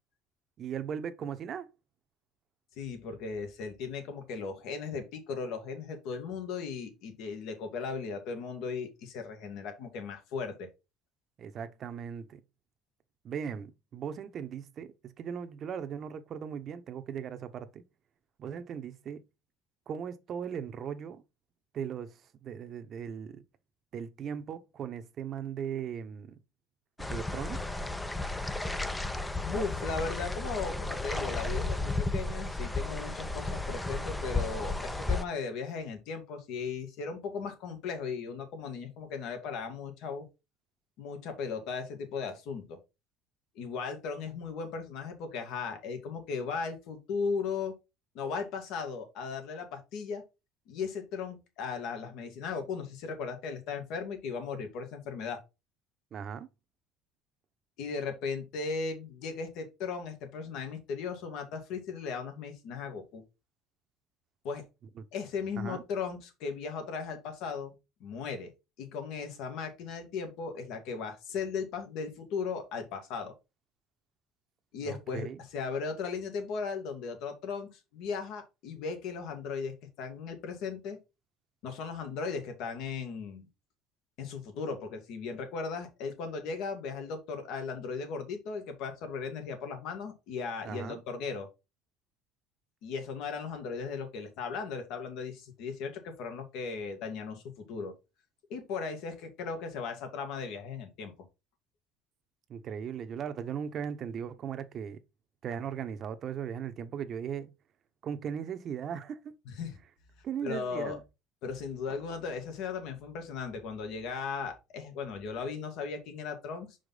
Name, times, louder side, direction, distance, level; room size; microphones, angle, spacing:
voice 1, 0.6-1.7 11.4-12.4 13.2-17.8 18.4-19.2 19.9-21.2 21.7-23.4 23.9-26.4 27.0-27.6 56.1-56.5 65.0-65.1 65.6-65.8 74.8-75.4 90.6-91.0 102.5-105.0 105.4-107.5 108.0-109.3 110.2-111.0, right 8 dB, 40° right, 0.9 m, -38 dB
voice 2, 2.8-10.7 29.4-40.3 41.0-42.8 43.6-47.7 48.1-50.2 50.7-55.4 57.8-63.2 64.4-64.7 65.1-67.7 68.0-68.5 68.8-73.3 74.7-81.0 81.6-83.5 84.2-91.5 92.8-97.4 97.7-97.9 98.5-101.1 109.5-109.8 110.4-111.0 111.4-116.8, left 5 dB, 70° left, 2.1 m, -37 dB
sound 1, 27.0-35.2, left 2 dB, 10° left, 0.6 m, -33 dB
5.8 x 5.0 x 3.9 m
cardioid pair, 135°, 0 cm